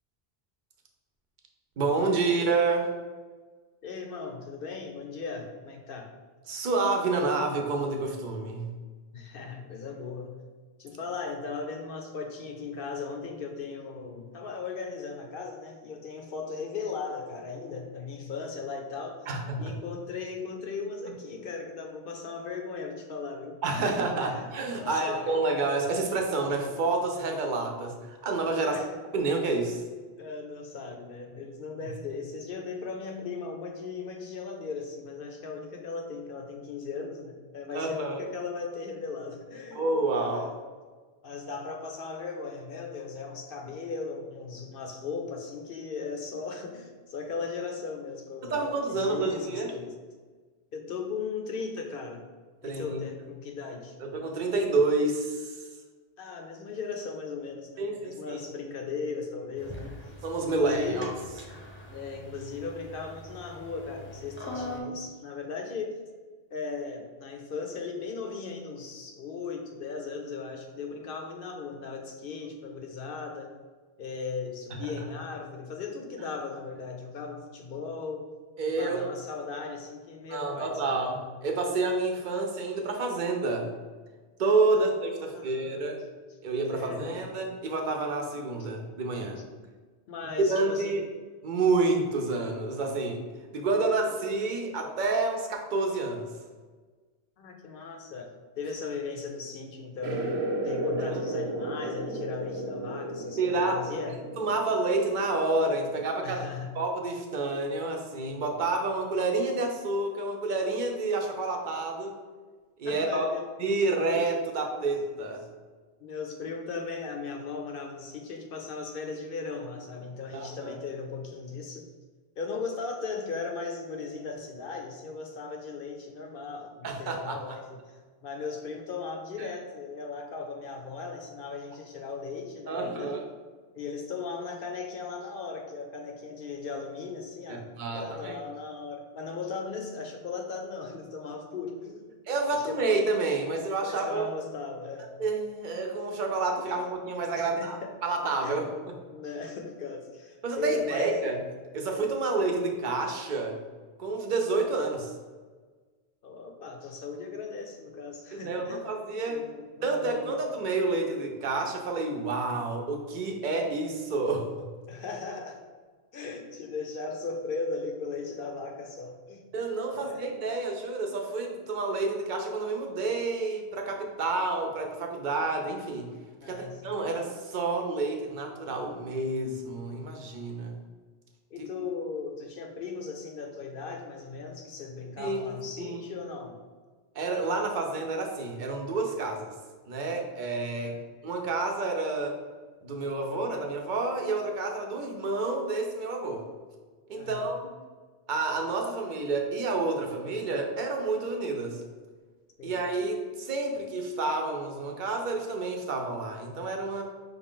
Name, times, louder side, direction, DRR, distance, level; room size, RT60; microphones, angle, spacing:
voice 1, 1.8-2.9 6.5-8.7 19.3-19.7 23.6-28.8 29.1-29.8 37.7-38.2 39.7-40.5 48.4-49.7 52.6-53.0 54.0-55.6 57.8-58.4 60.2-61.1 74.7-74.9 78.6-79.0 80.3-83.7 84.4-86.0 86.4-89.4 90.4-91.0 91.4-93.2 93.5-96.3 101.0-101.1 103.4-103.8 104.4-106.4 106.7-112.2 112.8-113.3 113.6-115.4 120.3-120.8 126.8-127.4 129.4-129.5 132.7-133.2 137.5-138.4 142.3-144.3 145.2-147.8 148.0-148.9 150.4-151.4 151.7-153.6 154.0-155.1 158.3-159.4 159.8-164.5 169.5-176.1 176.5-180.8 181.6-181.7 185.2-186.0 187.1-189.5 189.9-190.9 191.2-192.4 192.8-196.4 197.1-197.6 198.3-201.8 202.6-207.0, right 3 dB, 55° right, 2 dB, 0.7 m, -29 dB
voice 2, 3.8-6.1 9.1-10.3 10.8-19.3 19.6-24.5 24.8-25.4 28.6-28.9 30.2-39.8 40.2-40.6 41.2-49.9 50.7-52.2 52.6-54.0 56.2-60.0 60.4-61.1 61.9-66.0 66.5-73.5 74.0-78.3 78.8-81.0 84.7-84.9 85.3-85.9 86.7-87.3 90.1-91.0 97.4-98.3 98.6-104.2 106.2-106.7 112.8-113.4 116.0-121.9 122.4-133.2 133.7-142.1 142.5-142.8 143.5-145.1 146.7-146.8 147.4-147.9 148.4-148.6 149.1-151.2 156.2-158.9 159.3-160.4 164.9-165.6 166.1-169.4 169.9-170.3 176.4-177.0 181.5-186.6 190.8-191.1 197.1-197.5 202.6-202.8, left 4 dB, 60° left, 3 dB, 0.8 m, -37 dB
sound 1, 59.6-64.8, left 1 dB, 15° left, 0.6 m, -43 dB
sound 2, 100.0-106.2, right 1 dB, 85° right, 0.9 m, -34 dB
5.6 x 2.4 x 3.6 m, 1.4 s
omnidirectional pair, 1.1 m